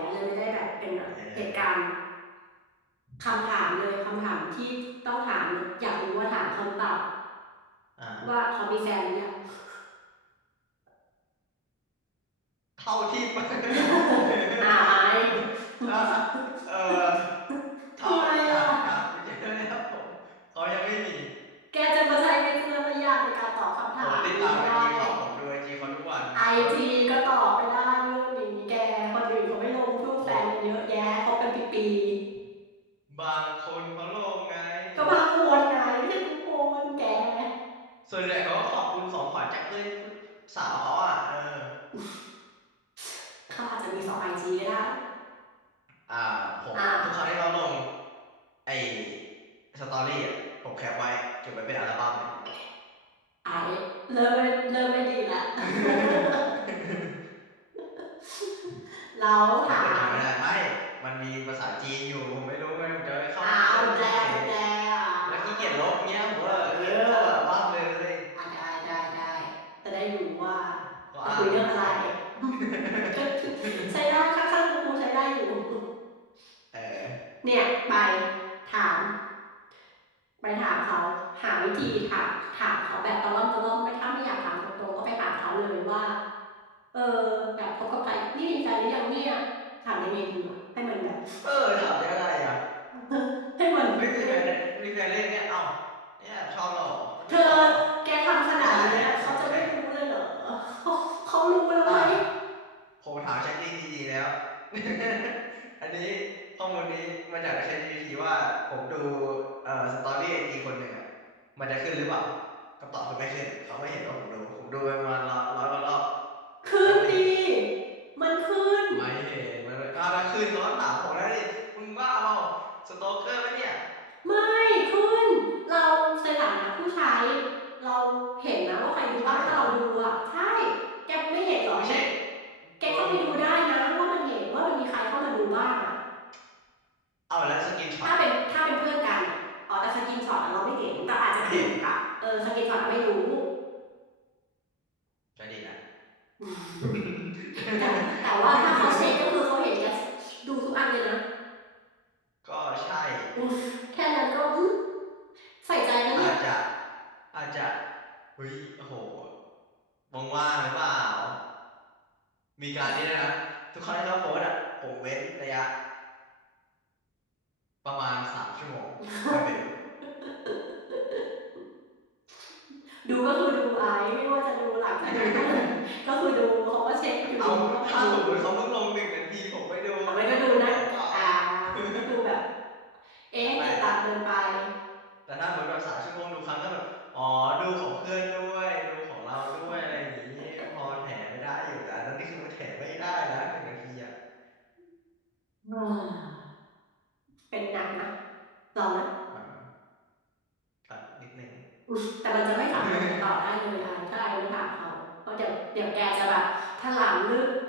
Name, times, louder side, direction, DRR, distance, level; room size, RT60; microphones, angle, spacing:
voice 1, 0.0-1.1 1.4-1.9 3.2-4.7 5.0-7.0 8.2-9.8 13.7-14.2 14.6-15.3 15.6-15.7 18.0-18.8 21.7-25.1 26.3-32.1 35.0-37.5 41.9-42.2 43.0-43.2 43.6-45.0 46.7-47.2 53.4-53.8 54.1-56.4 58.2-60.2 63.4-66.0 66.5-67.3 68.4-69.5 69.8-70.8 71.4-72.9 73.1-75.8 76.4-76.5 76.9-77.0 77.4-78.2 78.7-79.1 80.4-86.2 86.9-89.4 89.8-91.4 92.9-93.3 93.6-94.4 97.3-97.7 98.0-102.1 116.6-117.6 118.2-119.0 124.2-127.4 127.8-130.7 131.1-132.0 132.8-135.9 138.0-139.4 139.7-141.9 142.2-143.5 146.4-146.9 147.5-151.2 153.4-154.7 155.4-156.3 169.0-169.4 170.2-170.5 170.9-171.2 172.3-172.5 172.9-178.5 180.1-180.7 181.1-182.4 183.1-184.7 195.6-196.5 197.5-198.1 198.7-199.0 201.9-207.4, right 1 dB, 55° right, -6 dB, 0.7 m, -26 dB
voice 2, 1.1-1.6 3.1-3.2 8.0-8.3 12.8-14.0 14.3-15.0 15.2-15.4 15.9-16.2 16.7-17.4 18.0-20.2 20.5-21.3 24.0-26.8 30.2-30.4 33.1-35.0 38.1-40.1 40.5-41.7 46.1-46.9 47.1-47.8 48.7-49.2 49.7-50.3 50.6-52.3 55.6-56.2 56.7-57.3 58.7-58.8 59.7-60.7 61.0-64.5 65.2-68.2 71.1-71.9 72.6-73.3 73.6-73.9 76.7-77.2 81.8-82.0 91.4-92.6 94.0-95.7 96.2-97.8 98.6-99.7 101.9-102.2 103.0-104.4 104.7-106.2 106.6-111.0 111.6-112.3 112.8-116.0 116.9-117.2 118.9-123.9 129.2-129.7 131.7-132.2 132.9-133.5 137.3-138.1 141.4-141.9 145.4-145.7 146.8-149.2 152.4-153.3 156.1-156.6 157.3-157.7 158.4-159.3 160.1-161.3 162.6-164.5 164.8-165.7 167.8-168.9 169.3-169.4 175.0-176.0 177.4-181.2 181.7-182.1 183.6-184.0 185.3-194.1 199.3-199.6 200.9-201.6 202.8-203.2, right 1 dB, 20° right, -7 dB, 0.8 m, -30 dB
5.1 x 2.1 x 2.8 m, 1.4 s
head